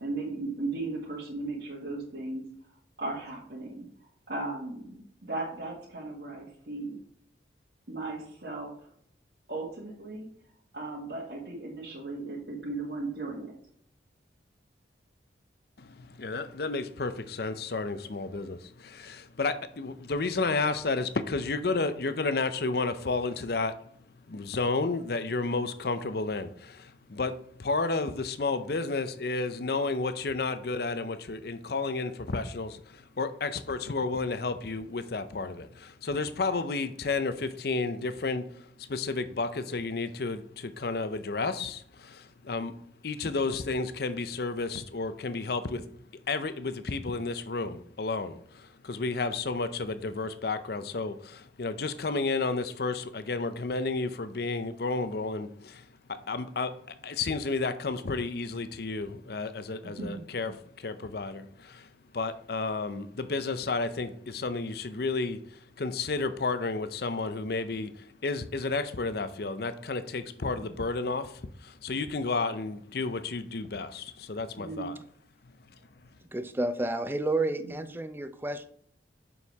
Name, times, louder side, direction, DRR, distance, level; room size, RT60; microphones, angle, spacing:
voice 1, 0.0-2.4 3.0-3.8 4.3-7.0 7.9-8.9 9.5-10.3 10.7-13.5 59.8-60.2 70.6-70.8 74.6-74.9 77.6-77.8, right 2 dB, 60° right, -6 dB, 1.9 m, -36 dB
voice 2, 15.8-23.8 24.3-42.8 43.0-75.0 75.7-75.8, left 3 dB, 55° left, 11 dB, 0.6 m, -32 dB
voice 3, 76.3-78.7, right 2 dB, 10° right, 10 dB, 0.5 m, -30 dB
7.0 x 6.4 x 3.5 m, 0.64 s
head